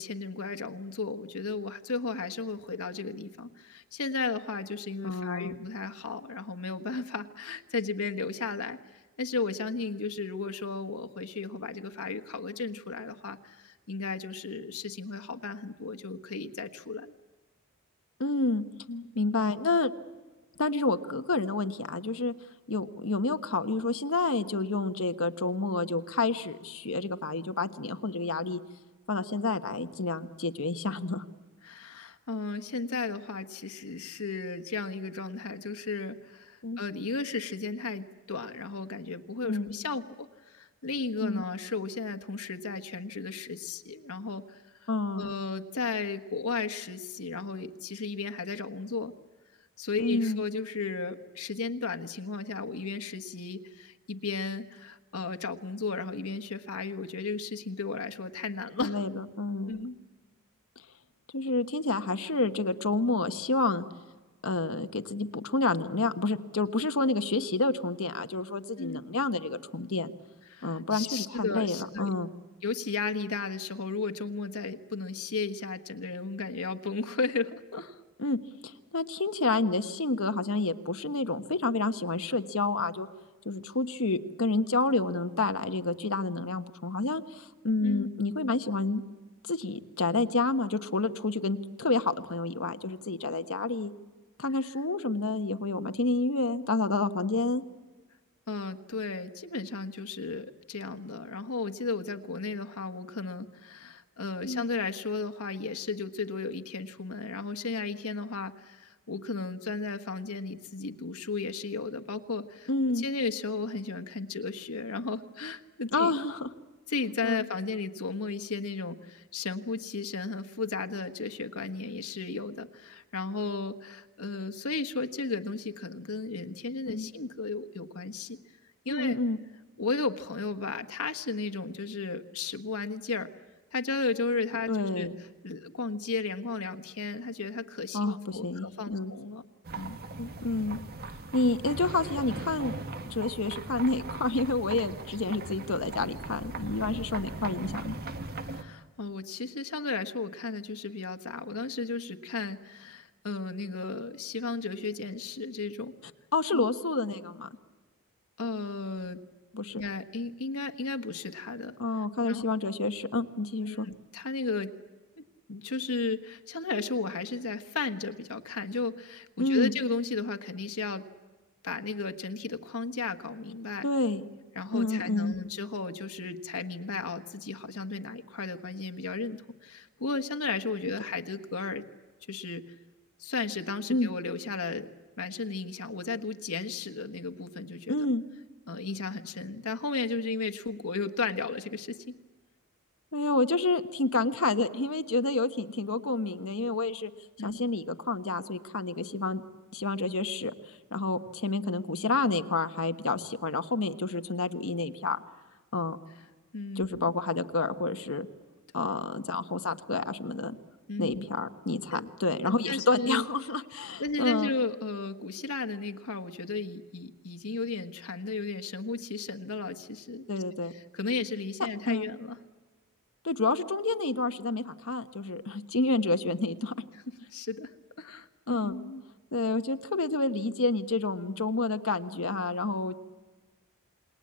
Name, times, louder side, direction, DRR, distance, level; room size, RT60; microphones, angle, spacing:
voice 1, 0.0-17.1 18.9-19.1 31.6-44.9 45.2-49.1 49.8-59.0 59.7-59.9 68.8-69.0 70.5-72.1 72.6-78.0 87.8-88.1 98.5-112.7 113.0-116.1 116.9-128.4 128.8-129.2 129.8-133.3 133.7-135.1 135.4-139.4 139.8-140.0 148.4-155.9 156.5-156.7 158.4-159.2 159.7-162.4 163.6-164.7 165.2-171.1 171.6-173.9 174.5-181.8 182.3-182.7 183.2-184.9 185.2-188.0 188.7-192.1 197.4-197.6 206.5-207.1 210.9-211.3 211.9-212.1 212.5-213.3 214.0-220.2 220.7-222.4 226.9-227.0 227.3-227.7 228.0-229.0, left 4 dB, 85° left, 8 dB, 1.4 m, -34 dB
voice 2, 5.0-5.5 18.2-18.6 19.1-19.9 20.6-22.3 22.7-28.6 29.1-31.2 36.6-36.8 39.4-39.7 41.2-41.4 44.9-45.3 50.0-50.4 58.8-59.7 61.3-63.8 64.4-70.1 70.6-72.3 78.2-78.4 78.6-83.1 83.4-89.0 89.5-93.9 94.4-97.6 104.4-104.7 112.7-113.1 115.9-116.5 117.2-117.4 126.9-127.1 128.9-129.4 134.7-135.1 137.9-139.1 140.2-140.8 141.3-142.7 143.1-147.9 156.3-157.5 159.5-159.8 161.8-163.9 169.4-169.7 173.8-174.3 174.7-175.4 183.9-184.1 187.9-188.2 193.1-197.1 197.4-199.4 199.7-200.5 200.9-205.2 205.7-206.0 206.8-208.3 208.7-210.6 211.0-214.5 220.3-220.7 221.9-222.1 223.2-226.7 228.5-228.7 229.3-232.9, left 3 dB, 70° left, 9 dB, 1.3 m, -29 dB
sound 1, 139.6-148.6, right 3 dB, 45° right, 1.6 m, -39 dB
28.5 x 21.0 x 8.7 m, 1.3 s
head